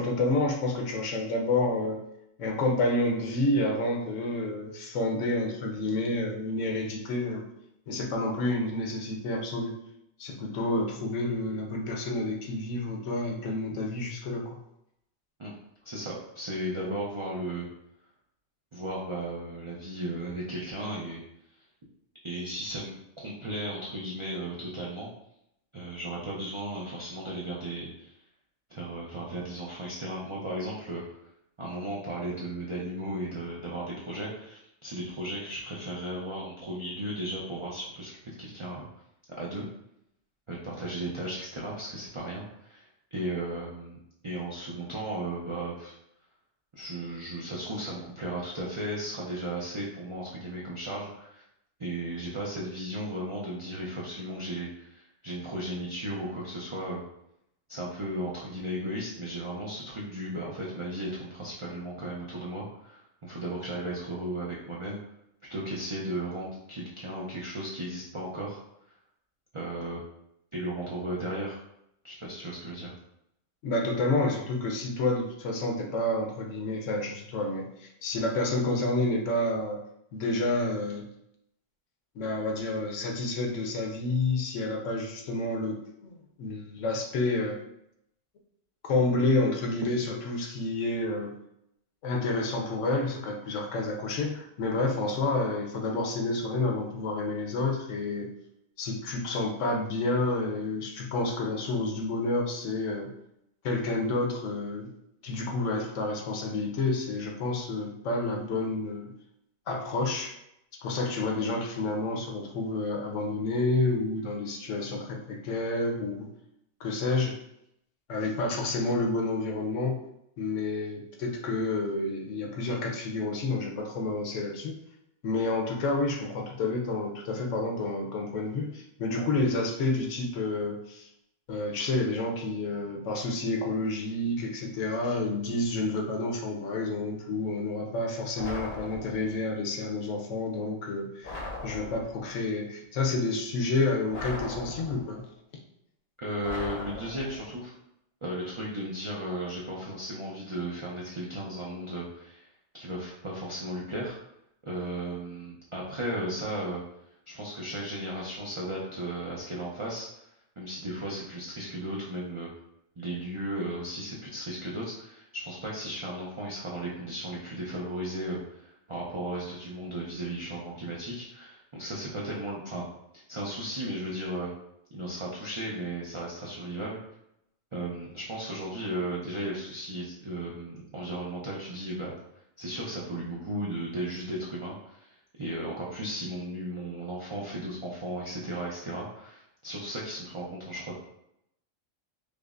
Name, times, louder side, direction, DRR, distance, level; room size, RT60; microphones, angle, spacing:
voice 1, 0.0-2.0 2.4-7.4 7.9-9.7 10.2-14.4 73.6-79.8 80.1-81.0 82.2-87.6 88.8-91.3 92.0-98.3 98.8-103.1 103.6-104.9 105.2-109.1 109.7-110.3 110.8-116.3 116.8-117.4 118.1-120.0 120.4-124.8 125.2-131.1 131.5-141.4 141.6-145.2, left 2 dB, 75° left, 1 dB, 1.0 m, -29 dB
voice 2, 15.8-17.7 18.7-21.2 22.2-25.1 25.7-28.1 28.7-31.0 31.6-38.9 39.4-39.6 40.5-44.0 44.2-45.9 46.8-51.4 51.8-57.0 57.7-65.0 65.5-68.6 69.5-70.0 70.5-71.6 72.0-72.9 146.2-147.7 148.2-152.5 152.7-154.2 154.6-156.8 157.3-160.2 160.6-162.5 163.0-172.8 173.1-174.5 174.9-177.0 177.7-182.2 182.6-190.9, right 1 dB, 50° right, -6 dB, 0.3 m, -35 dB
sound 1, 138.4-139.4 141.2-142.3 144.1-145.2 146.4-147.5, left 2 dB, 50° left, 0.8 m, -39 dB
5.0 x 2.0 x 2.4 m, 0.79 s
omnidirectional pair, 1.3 m